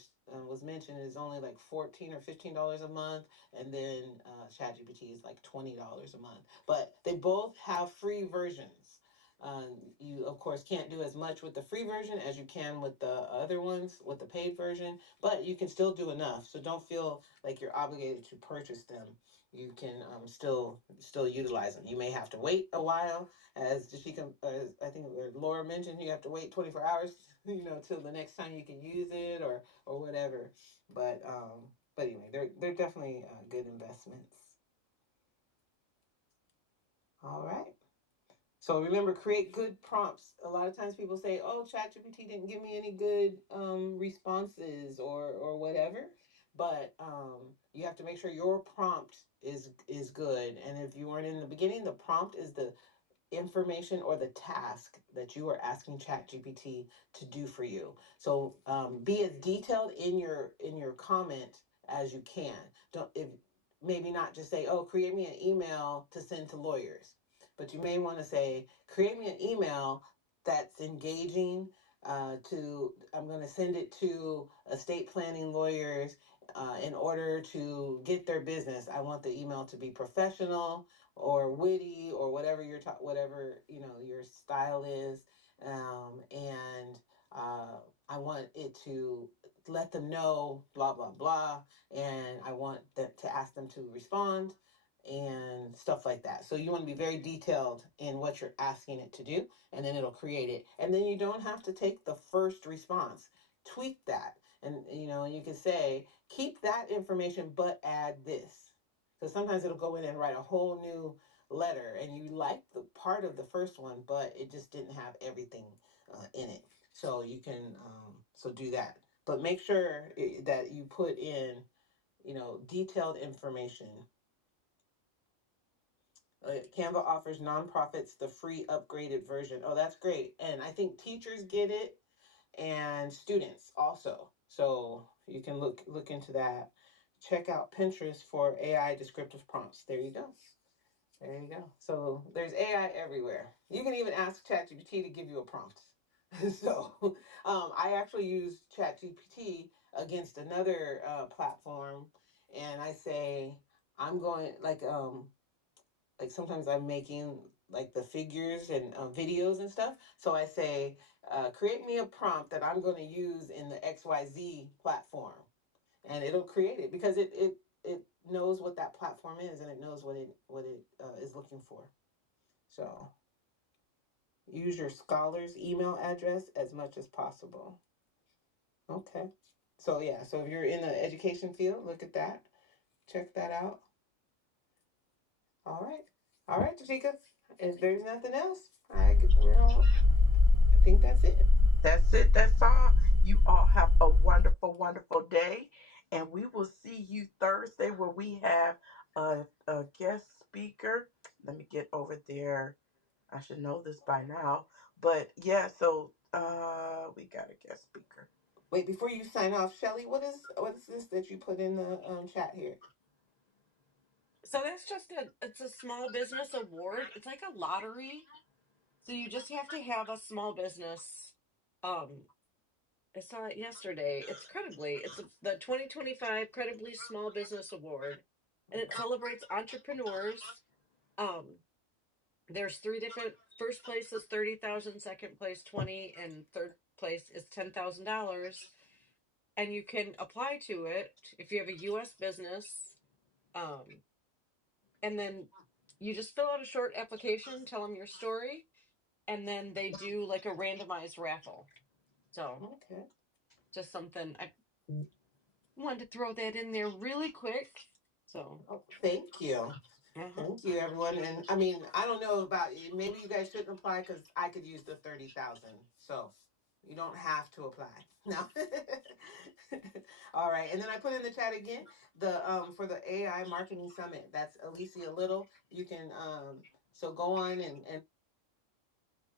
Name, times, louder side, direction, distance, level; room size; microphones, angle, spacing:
voice 1, 0.0-8.7 9.4-19.1 19.5-27.1 27.4-31.7 32.0-34.3 37.2-37.7 38.6-46.1 46.5-52.7 53.3-61.5 61.9-62.7 62.9-63.4 63.8-67.1 67.6-70.1 70.4-71.7 72.0-80.8 81.2-85.2 85.6-87.0 87.3-89.3 89.7-94.5 95.0-103.3 103.6-104.3 104.6-108.6 109.2-111.2 111.5-115.7 116.1-116.6 116.9-118.9 119.3-121.6 122.2-124.0 126.4-132.0 132.2-136.7 137.2-140.5 141.2-145.7 146.3-149.7 149.9-152.0 152.5-153.6 154.0-155.3 156.2-165.4 166.0-167.5 167.8-171.9 172.8-173.1 174.5-177.8 178.9-179.3 179.8-182.4 183.1-183.8 185.7-186.0 186.5-187.2 187.6-188.6 188.9-189.9 190.8-191.4 208.7-212.8 252.6-253.1 258.7-259.8 260.4-266.3 266.9-275.4 275.7-276.6 276.9-278.0, left 5 dB, 40° left, 1.0 m, -36 dB
sound 1, 188.9-194.5, left 2 dB, 60° right, 0.8 m, -21 dB
voice 2, 191.8-200.2 200.5-201.0 201.4-202.7 203.3-207.8 216.9-217.1 218.3-218.4 219.3-219.4 219.7-219.8 224.2-224.3 225.1-225.2 227.0-227.1 227.4-227.5 228.0-228.1 228.9-229.3 230.1-230.5 235.8-235.9 254.9-255.1, left 3 dB, 85° left, 0.3 m, -34 dB
voice 3, 214.4-218.2 219.0-221.3 221.8-222.2 223.1-228.2 228.7-230.6 231.2-231.6 232.5-238.9 239.6-242.8 243.5-243.8 245.0-245.4 246.0-248.6 249.3-251.6 252.3-252.6 253.7-254.5 255.8-257.9 258.3-258.6 260.1-260.5, left 1 dB, ahead, 0.5 m, -39 dB
2.5 x 2.4 x 2.4 m
omnidirectional pair, 1.4 m